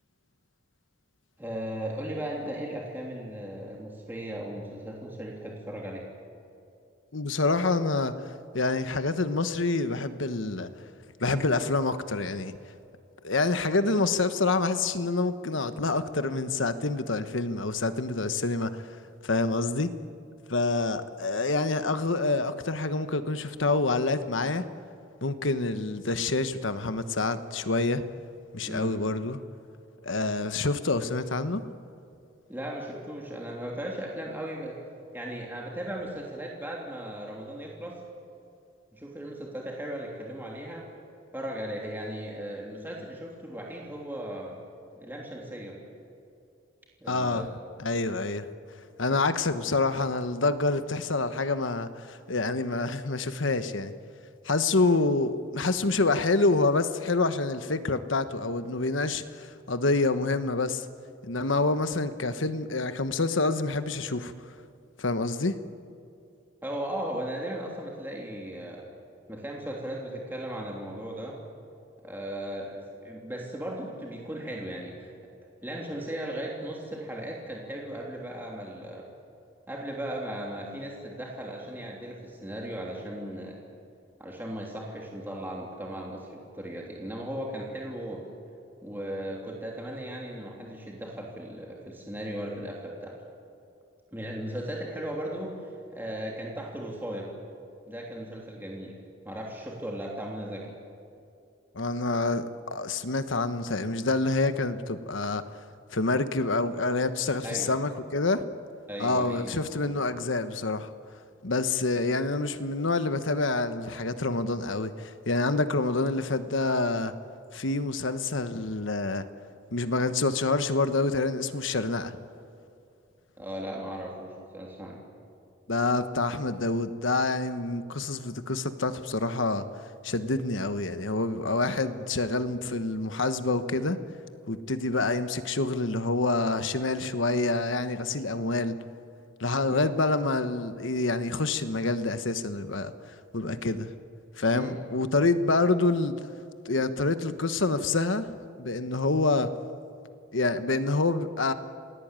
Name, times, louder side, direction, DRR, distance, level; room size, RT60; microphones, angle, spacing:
voice 1, 1.4-6.0 28.6-29.0 32.5-34.8 35.1-38.0 38.9-40.9 41.3-44.5 45.0-45.8 47.0-47.4 66.6-68.9 69.3-71.4 72.0-75.1 75.6-79.1 79.7-83.6 84.2-88.2 88.8-93.2 94.1-95.5 95.9-97.3 97.9-98.9 99.2-100.8 107.4-107.7 108.9-109.7 123.4-125.0 139.7-139.8 144.5-144.8, right 1 dB, 10° right, -2 dB, 3.2 m, -37 dB
voice 2, 7.1-8.1 8.5-10.7 11.2-12.6 13.2-18.8 19.2-19.9 20.5-24.7 25.2-28.0 28.5-29.4 30.0-31.6 47.1-47.5 47.8-48.5 49.0-53.9 54.4-60.9 61.2-64.3 65.0-65.6 101.7-102.4 102.7-105.4 105.9-108.4 109.0-110.9 111.4-117.1 117.5-119.2 119.7-122.1 125.7-129.6 130.0-134.0 134.5-138.8 139.4-142.9 143.3-143.9 144.4-146.1 146.6-148.3 148.6-149.5 150.3-151.5, left 3 dB, 80° left, 11 dB, 1.2 m, -27 dB
28.5 x 19.5 x 9.0 m, 2.5 s
head